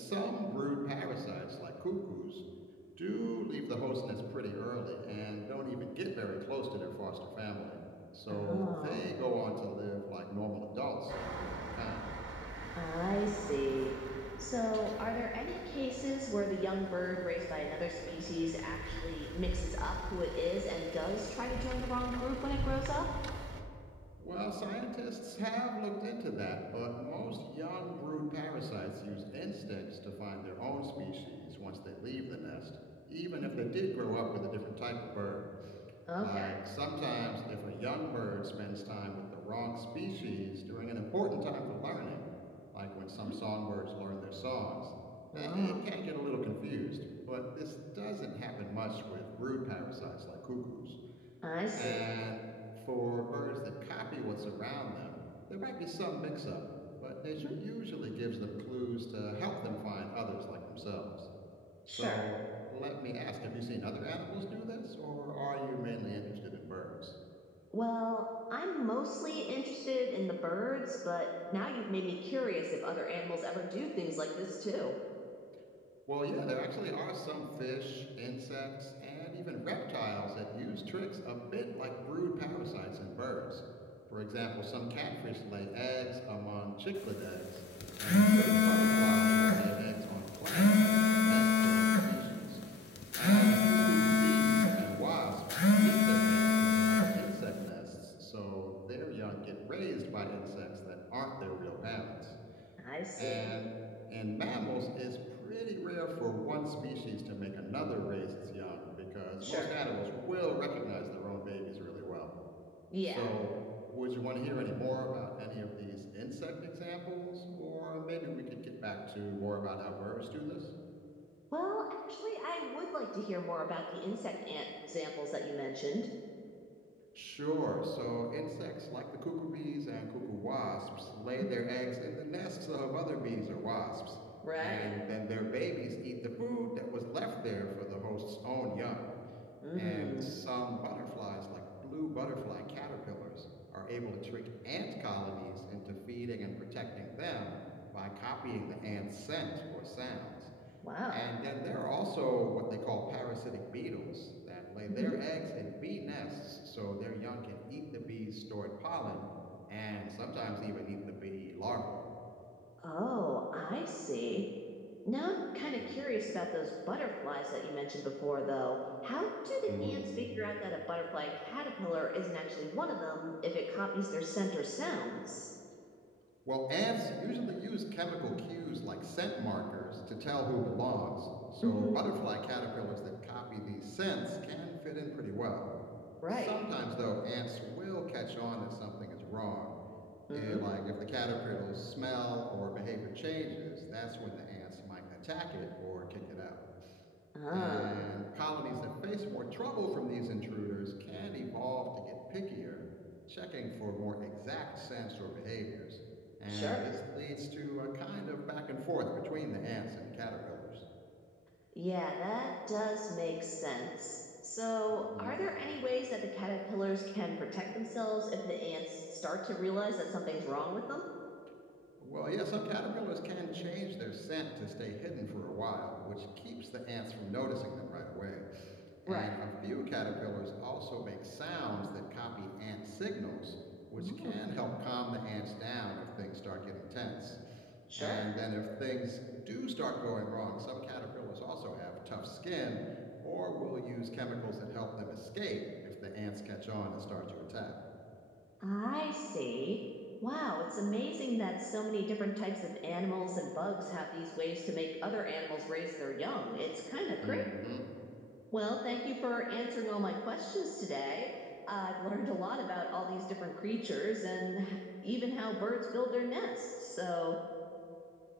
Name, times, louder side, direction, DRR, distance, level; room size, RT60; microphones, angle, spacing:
voice 1, 0.0-2.4 3.0-7.8 8.1-12.1 23.5-23.6 24.2-32.7 33.1-35.8 36.2-42.2 42.7-44.9 45.3-47.0 47.3-51.0 51.7-52.4 52.8-55.2 55.5-56.6 57.0-61.3 61.9-62.4 62.7-67.1 76.1-83.6 84.1-87.6 88.0-92.8 93.1-102.3 103.1-103.7 104.1-112.3 113.0-113.5 113.9-120.7 127.1-134.2 134.6-139.1 139.7-143.5 143.7-147.5 147.9-150.5 151.1-159.2 159.7-162.0 165.6-166.0 169.7-170.0 176.5-185.7 186.3-189.7 190.3-197.0 197.5-202.8 203.3-206.0 206.4-210.8 214.9-215.4 222.0-233.6 233.9-237.7 238.0-239.2 239.5-242.8 243.2-247.7 257.2-257.8, right 1 dB, 50° right, 4 dB, 0.9 m, -40 dB
voice 2, 8.3-9.1 12.7-13.9 14.4-23.1 36.1-36.5 43.3-43.4 45.3-45.9 51.4-52.0 57.4-57.5 61.9-62.2 67.7-75.0 88.3-88.5 102.8-103.5 109.4-109.7 112.9-113.2 121.5-126.1 134.4-134.9 139.6-140.3 150.8-151.3 154.9-155.2 162.8-164.4 165.0-175.5 181.6-182.1 186.2-186.6 190.3-190.6 197.3-198.1 206.5-206.9 211.8-221.1 229.1-229.4 234.0-234.3 237.9-238.3 248.6-249.8 250.2-257.4 258.5-267.3, equal, 5° left, -1 dB, 0.5 m, -37 dB
Paseo por la calle, 11.1-23.6, right 1 dB, 85° right, 0.7 m, -43 dB
sound 1, 87.8-89.6 90.3-92.1 93.0-94.8 95.4-97.1, left 4 dB, 60° left, 0.6 m, -26 dB
11.5 x 4.8 x 5.3 m, 2.7 s
head